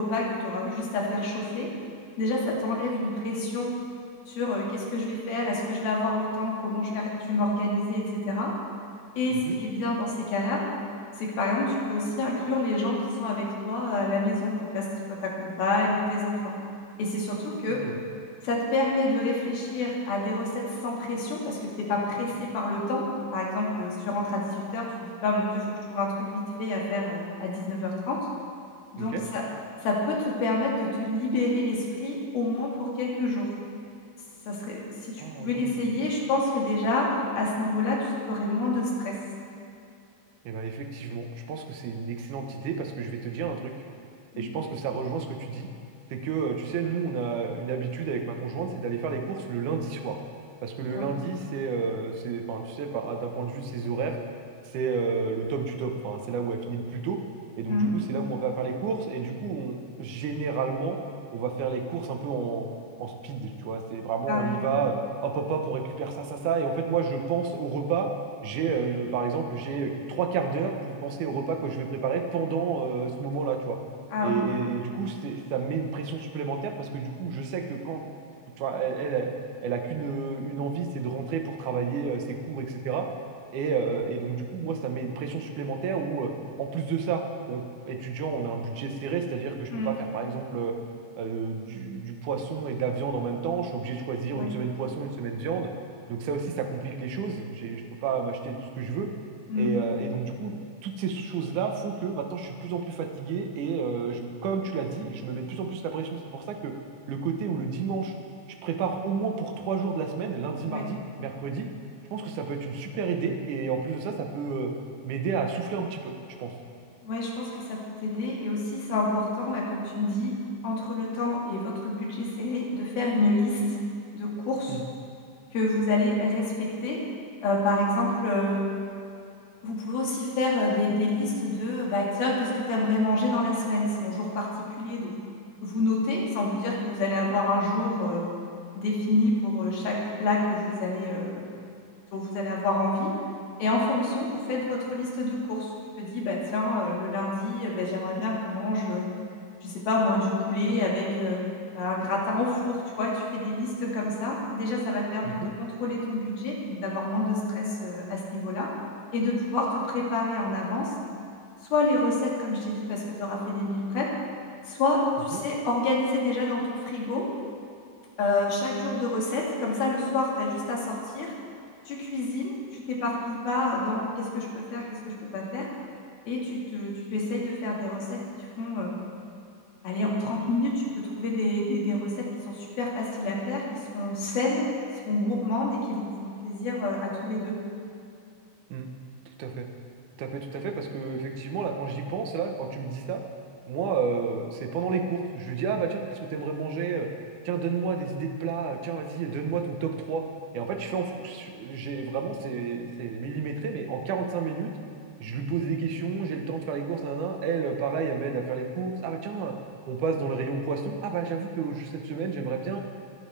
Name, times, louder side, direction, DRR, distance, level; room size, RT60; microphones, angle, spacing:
voice 1, 0.0-1.7 2.2-3.7 4.3-8.5 9.2-10.6 11.2-16.5 17.0-17.9 18.4-23.1 23.3-28.2 28.9-29.5 29.8-33.5 34.5-34.8 35.1-39.2 44.3-44.5 50.9-51.1 57.7-58.0 64.3-64.6 74.1-74.4 89.7-89.9 94.3-94.5 99.5-99.7 110.6-110.9 117.0-120.4 120.6-123.8 124.1-124.8 125.5-127.0 127.4-128.7 129.6-135.2 135.6-138.3 138.8-141.5 142.1-143.2 143.6-145.7 146.0-149.0 149.6-151.4 151.7-158.7 159.1-160.9 161.7-164.1 164.7-167.3 168.2-171.4 171.9-175.7 176.3-178.9 179.8-184.7 185.0-187.6, left 2 dB, 60° left, -3 dB, 3.5 m, -28 dB
voice 2, 35.2-35.7 40.5-43.7 44.4-45.7 46.1-50.2 50.6-54.2 54.7-57.2 57.6-61.0 61.3-62.7 63.0-65.0 65.2-68.1 68.4-73.8 74.2-78.0 78.6-79.3 79.6-83.1 83.5-86.3 86.6-90.7 91.2-95.7 96.1-99.1 99.6-106.7 107.1-108.1 108.6-111.7 112.1-114.7 115.0-116.1 116.4-116.5 124.7-124.8 155.2-155.5 165.3-165.4 188.7-188.9 189.4-189.7 190.2-193.2 193.7-197.1 197.5-200.2 200.5-204.7 205.2-209.5 209.9-212.8, right 5 dB, 85° right, 3 dB, 1.7 m, -30 dB
27.0 x 11.0 x 3.4 m, 2.5 s
omnidirectional pair, 5.3 m